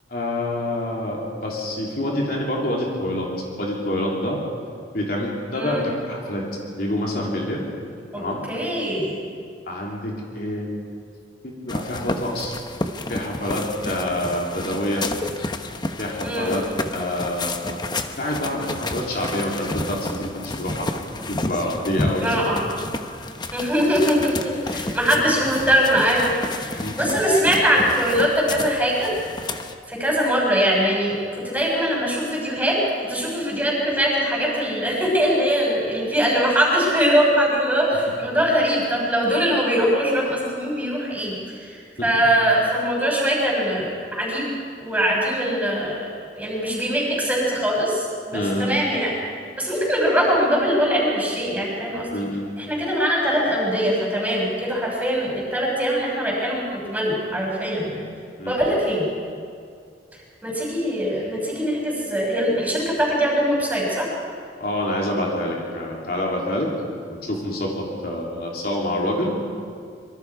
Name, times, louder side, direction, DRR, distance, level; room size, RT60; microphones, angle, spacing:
voice 1, 0.1-3.3 3.6-4.4 4.9-6.5 6.7-7.7 8.1-8.5 9.7-10.7 11.4-12.5 13.1-15.0 16.0-16.6 16.9-17.8 18.2-20.9 21.3-22.4 26.8-27.0 48.3-48.7 52.1-52.5 58.4-58.5 64.6-66.7 67.1-69.3, left 1 dB, 55° left, -2 dB, 3.3 m, -27 dB
voice 2, 5.5-5.9 8.1-8.2 8.5-9.2 16.2-16.5 22.2-22.8 23.5-26.3 26.6-29.1 29.9-44.5 44.8-49.2 49.6-52.1 52.6-58.1 58.5-59.1 60.4-64.1, equal, 10° right, -3 dB, 6.3 m, -22 dB
OM-FR-feet-trample-ground, 11.7-29.7, left 2 dB, 25° left, 1.0 m, -31 dB
25.5 x 23.5 x 4.9 m, 2.2 s
head